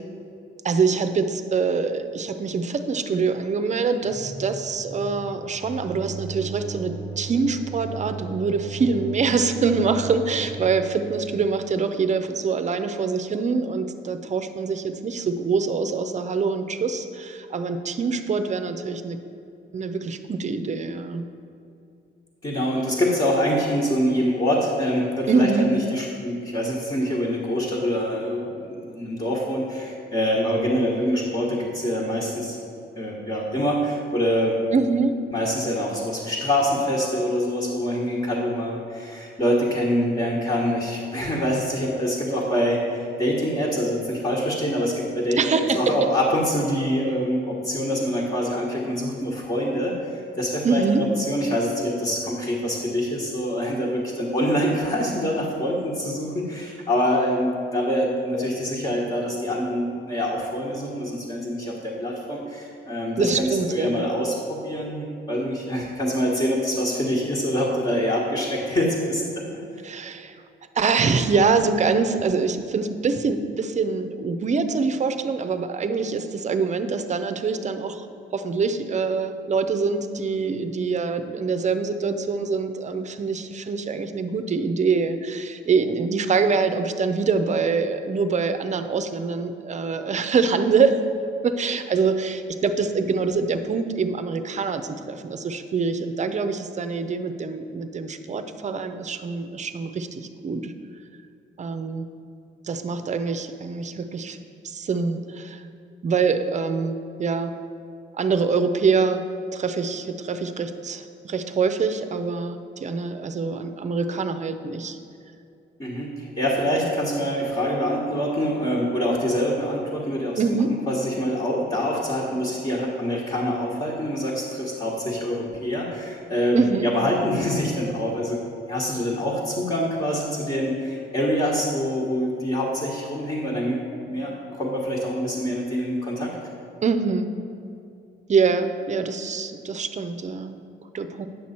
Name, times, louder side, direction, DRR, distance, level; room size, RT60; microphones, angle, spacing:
voice 1, 0.6-19.2 19.7-21.3 25.3-25.7 34.7-35.1 45.4-45.9 50.6-51.0 63.2-64.1 69.8-70.4 70.7-78.1 78.3-91.0 91.4-100.7 101.6-102.0 102.6-104.4 104.6-105.6 106.0-107.5 108.2-109.2 109.5-115.0 120.4-120.7 126.5-126.9 136.8-137.3 138.3-140.6 140.9-141.3, right 5 dB, 35° right, 9 dB, 0.6 m, -24 dB
sound 1, 4.0-10.7, right 3 dB, 5° left, 1.4 m, -36 dB
voice 2, 22.4-32.6 32.9-34.6 35.3-69.5 115.8-128.4 128.7-136.3, equal, 25° left, -5 dB, 1.4 m, -25 dB
9.3 x 6.0 x 4.3 m, 2.6 s
cardioid pair, 90°, 20 cm